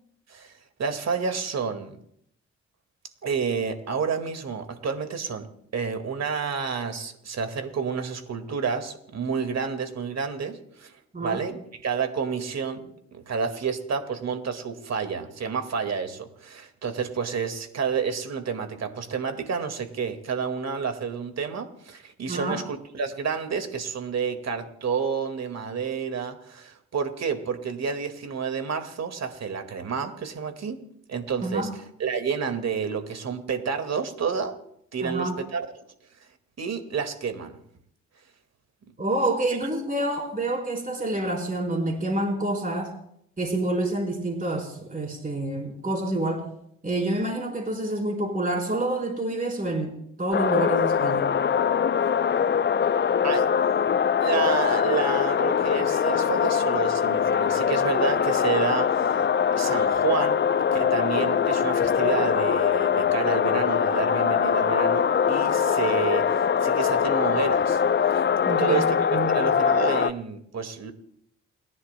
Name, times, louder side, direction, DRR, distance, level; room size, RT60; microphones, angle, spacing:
voice 1, 0.3-2.0 3.2-30.8 31.1-34.6 34.9-35.7 36.2-36.3 36.6-37.6 53.2-53.7 54.2-59.3 59.6-67.8 68.1-68.2 68.6-69.0 69.3-70.9, right 6 dB, 55° right, 8 dB, 2.0 m, -30 dB
voice 2, 22.3-22.6 31.4-31.7 35.0-35.4 39.0-42.9 43.4-46.5 46.8-51.3 68.4-69.3, right 1 dB, 25° right, 0 dB, 4.1 m, -28 dB
sound 1, 50.3-70.1, left 7 dB, 35° left, 0.6 m, -23 dB
29.0 x 11.5 x 2.2 m, 0.71 s
supercardioid pair, 50°, 31 cm